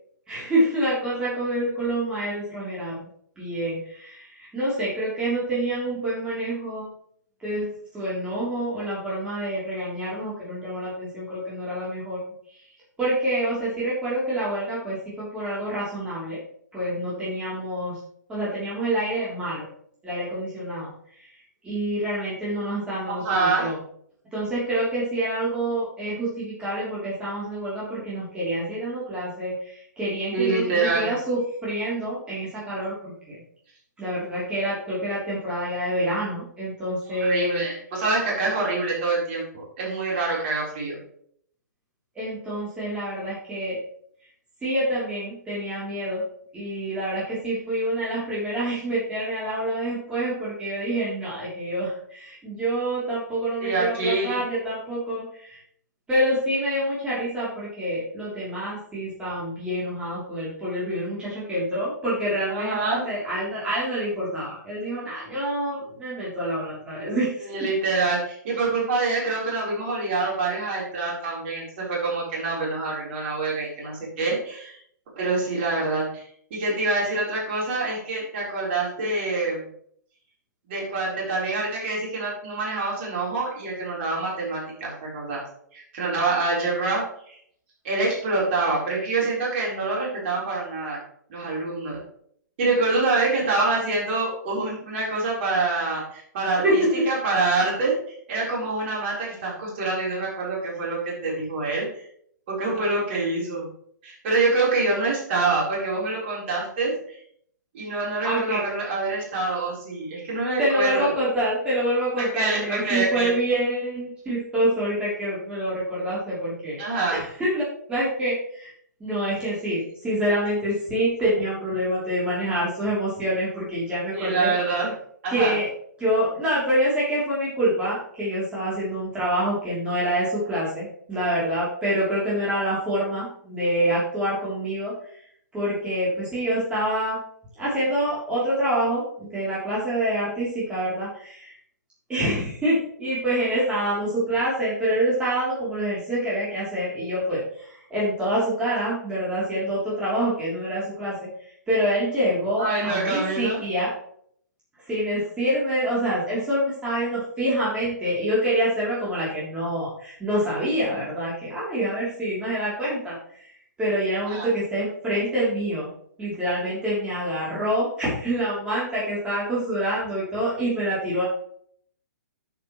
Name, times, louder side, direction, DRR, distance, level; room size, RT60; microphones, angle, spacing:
voice 1, 0.3-3.0 3.4-6.9 7.4-12.2 13.0-16.4 16.7-18.0 18.3-19.7 20.0-20.9 21.2-21.3 21.6-23.8 24.3-33.4 34.0-37.6 42.2-43.8 44.6-46.2 46.5-55.6 56.1-62.8 63.1-67.5 96.6-97.1 108.2-108.6 110.6-116.8 117.1-117.6 117.9-118.7 119.0-124.5 125.3-125.7 126.0-134.9 135.5-137.2 137.6-141.5 142.1-151.3 151.7-153.9 154.9-163.5 163.8-165.9 166.2-171.2, right 1 dB, 10° right, -8 dB, 3.4 m, -26 dB
voice 2, 23.1-23.7 30.3-31.1 37.1-41.0 53.6-54.4 62.5-63.0 67.5-74.8 75.2-79.7 80.7-85.4 85.7-87.4 87.8-91.0 91.3-92.0 92.6-102.1 102.5-103.7 104.0-107.2 107.7-111.1 112.2-113.3 116.8-117.2 124.1-124.9 125.2-125.6 152.6-153.6 164.2-164.5, right 3 dB, 40° right, -4 dB, 4.2 m, -26 dB
9.2 x 7.9 x 3.2 m, 0.63 s
figure-of-eight pair, 120°, 10 cm